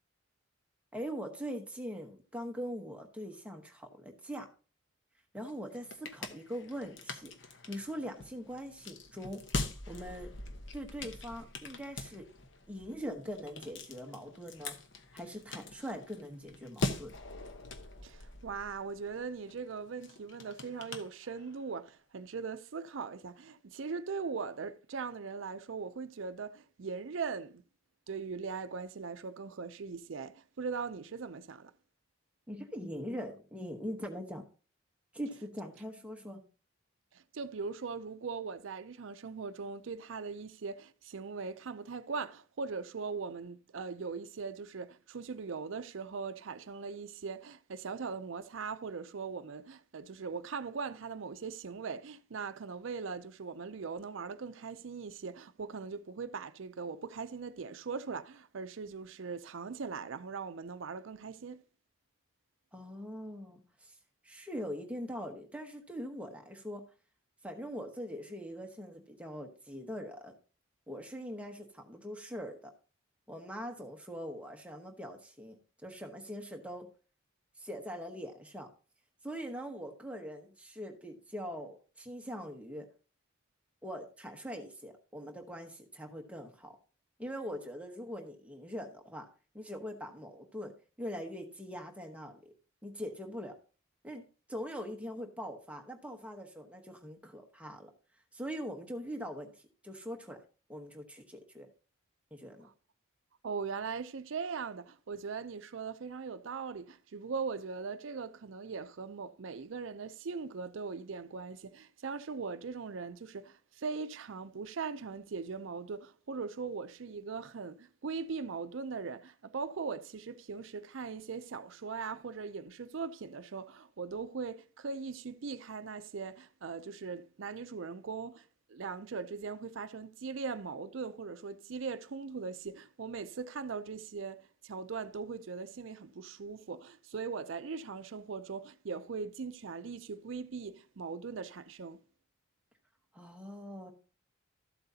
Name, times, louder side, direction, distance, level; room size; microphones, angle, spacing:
voice 1, 0.9-4.5 5.3-10.3 10.7-12.3 12.7-14.8 15.1-17.2 32.5-34.5 35.1-36.4 62.7-64.0 64.2-66.8 67.4-70.4 70.9-72.7 73.3-76.9 77.6-78.7 79.2-82.9 83.8-86.8 87.2-89.3 89.5-92.5 92.8-93.6 94.0-94.2 94.5-97.9 98.3-100.4 100.7-101.7 102.3-102.7 143.1-143.9, equal, 5° right, 1.0 m, -42 dB
sound 1, 5.5-21.7, left 2 dB, 60° left, 1.0 m, -43 dB
voice 2, 18.0-27.6 28.1-31.7 37.1-61.6 103.4-142.0, right 5 dB, 70° right, 0.5 m, -40 dB
13.5 x 7.8 x 2.8 m
head